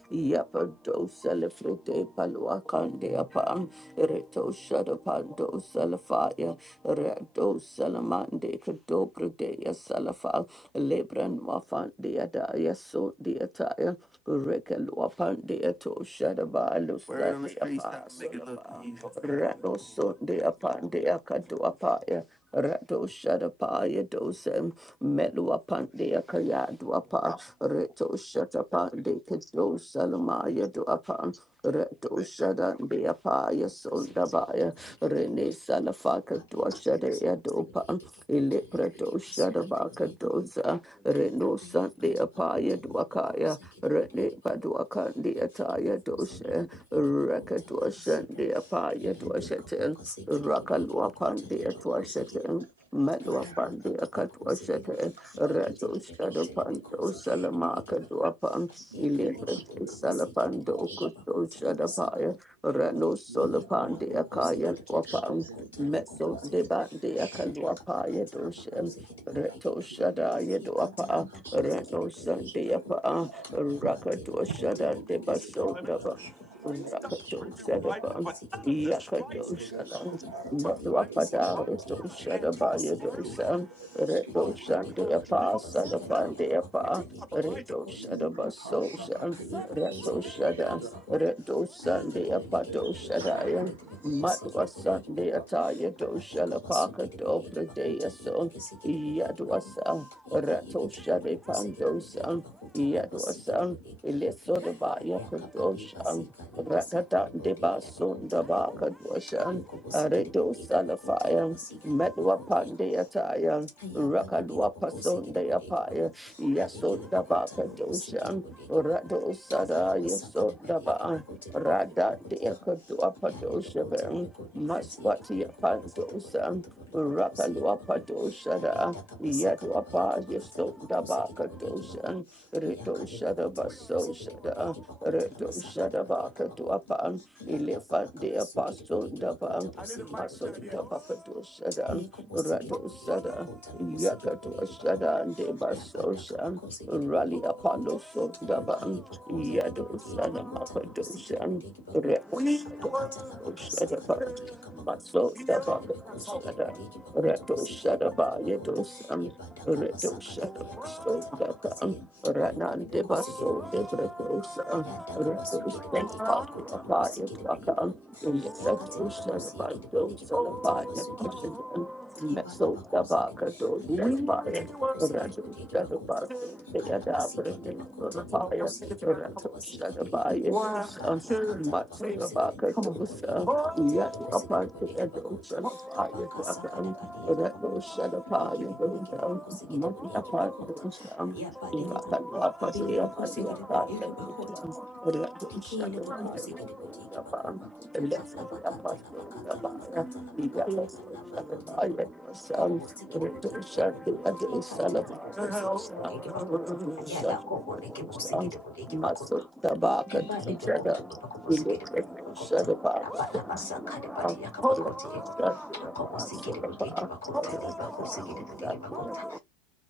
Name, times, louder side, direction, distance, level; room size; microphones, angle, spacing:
voice 1, 0.1-0.7 1.0-3.2 3.5-3.6 4.0-4.2 4.7-5.5 5.8-6.5 7.0-8.2 8.9-9.0 10.3-10.4 10.8-11.4 11.7-11.8 12.1-12.3 12.5-13.3 13.8-13.9 14.3-14.6 15.0-15.7 16.2-16.9 17.1-17.3 19.3-21.2 21.8-22.2 22.6-23.4 23.7-24.7 25.0-25.6 26.0-26.7 26.9-27.0 27.2-27.3 27.7-27.9 28.4-28.5 28.7-29.1 29.6-31.0 31.2-31.3 31.7-31.8 32.4-34.7 35.1-36.2 36.6-37.4 37.9-38.0 38.3-38.9 39.4-39.5 40.3-40.8 41.1-43.5 43.9-44.3 44.6-45.3 45.8-46.0 46.5-46.6 46.9-47.4 47.8-49.1 49.8-49.9 50.3-51.4 51.9-52.0 52.5-52.6 52.9-53.7 54.2-55.1 55.5-55.7 56.2-56.4 57.0-57.7 58.2-58.3 58.5-58.7 59.0-59.3 60.0-60.6 61.3-62.3 62.7-63.9 64.1-65.0 65.3-65.4 65.8-67.1 67.6-67.7 68.1-68.2 68.8-68.9 69.4-69.5 70.0-71.2 71.6-72.8 73.0-73.2 73.6-74.1 74.6-76.0 77.7-77.9 78.7-79.2 80.5-81.8 82.3-82.9 83.4-83.6 84.1-87.0 87.3-87.5 88.7-88.9 89.2-89.3 89.8-90.7 91.2-93.7 94.1-95.9 96.4-96.9 97.3-97.9 98.3-98.5 98.9-99.6 99.9-100.0 100.3-102.0 102.3-102.4 102.8-103.0 103.5-103.7 104.2-105.2 105.6-105.8 106.7-108.7 109.3-109.6 109.9-111.5 111.9-113.6 114.0-114.7 115.1-116.1 116.4-118.0 118.3-118.4 118.7-121.2 121.6-122.1 122.4-122.5 123.0-123.1 123.5-123.6 123.9-124.3 124.6-125.8 126.3-126.6 126.9-128.9 129.2-130.2 130.6-131.2 132.1-132.2 132.6-132.7 133.2-133.5 133.9-134.0 134.6-134.7 135.1-135.2 135.8-136.2 136.7-137.2 137.5-138.0 138.3-139.7 141.9-142.0 142.5-142.6 143.1-143.2 144.0-144.1 144.8-145.7 146.0-146.2 146.4-146.6 146.9-148.6 148.9-149.0 149.3-149.6 150.2-150.3 151.4-151.6 152.0-152.6 152.9-153.1 155.1-155.8 157.2-157.4 157.8-158.6 159.1-159.2 159.7-159.9 161.1-161.2 161.8-161.9 162.4-164.4 164.7-164.8 165.3-165.4 165.9-166.4 166.9-167.1 167.8-167.9 168.7-169.1 169.9-170.8 171.2-171.3 171.7-171.8 172.2-172.3 172.6-173.5 173.9-174.4 174.8-174.9 175.7-175.8 176.1-176.2 176.9-177.3 178.5-178.7 180.1-182.9 183.3-184.1 184.5-184.7 185.0-185.1 186.0-186.1 186.8-186.9 187.4-187.5 188.0-188.4 188.8-189.0 189.2-189.4 189.7-189.9 190.3-190.5 191.2-191.3 191.7-191.8 192.3-192.5 192.8-193.1 193.7-193.8 195.1-195.3 200.4-200.9 201.8-201.9 202.5-202.8 203.2-203.3 203.8-205.0 205.4-205.8 207.2-207.3 208.3-208.5 208.9-210.0 210.7-211.0 211.5-211.8 212.5-213.0 214.2-214.3 214.6-214.8 215.4-215.5, equal, ahead, 0.5 m, -28 dB
voice 2, 33.9-34.4 34.8-34.9 35.3-35.4 36.7-36.8 37.1-37.3 38.7-38.8 39.0-39.5 40.0-40.2 41.6-41.9 42.8-43.1 43.4-43.8 44.2-44.3 45.4-45.8 46.1-46.6 46.9-47.0 47.4-51.3 51.6-52.4 53.2-54.8 55.5-57.9 58.9-59.5 59.7-60.5 60.9-62.1 63.4-64.0 64.3-67.4 68.1-68.4 68.7-69.0 69.3-69.6 70.6-71.8 72.2-72.7 73.4-73.8 74.2-74.3 74.6-75.6 75.9-76.0 77.0-77.4 77.7-78.9 79.5-79.6 80.2-81.5 81.8-82.0 82.4-83.9 84.3-86.4 86.8-87.6 87.9-88.0 89.0-91.2 91.8-93.7 94.2-94.5 94.8-95.0 95.3-97.5 97.8-99.7 100.3-101.2 101.5-104.8 105.1-108.4 108.7-108.8 109.4-110.7 111.0-112.1 112.4-112.7 113.8-115.1 115.5-115.7 116.3-118.8 119.6-121.7 122.1-122.2 122.4-122.5 123.3-124.6 125.0-125.1 125.8-126.0 126.3-127.0 127.3-127.6 128.0-130.2 130.5-131.2 131.5-136.3 136.6-136.7 137.4-137.8 138.2-139.1 139.4-141.2 141.9-143.4 143.6-144.6 144.9-145.0 145.3-145.4 145.7-147.4 147.7-147.8 148.5-150.2 150.5-152.0 152.4-152.5 152.8-154.3 154.6-154.8 155.6-158.3 158.6-161.3 161.6-167.7 168.1-171.6 172.3-175.9 176.3-179.0 179.2-182.6 182.9-183.5 183.8-184.4 184.7-187.3 187.7-187.9 188.3-189.2 189.4-192.1 192.6-194.5 195.5-197.7 198.0-201.9 202.6-204.2 204.5-205.7 206.0-206.4 207.1-209.3 210.1-211.0 211.3-211.8 212.2-212.7 213.2-219.4, left 2 dB, 75° left, 2.3 m, -43 dB
voice 3, 51.7-52.4 53.2-53.7 54.7-57.5 57.7-58.0 58.9-60.3 60.6-62.0 62.9-63.5 64.1-64.4 64.7-66.5 67.2-67.5 68.1-70.3 70.7-71.7 72.0-72.1 72.4-74.0 74.5-78.4 79.3-82.7 83.2-83.4 83.7-86.3 86.8-86.9 88.0-91.0 91.8-94.3 95.0-95.6 96.5-96.7, right 4 dB, 75° right, 0.9 m, -44 dB
4.3 x 2.1 x 3.8 m
figure-of-eight pair, 80°, 0 cm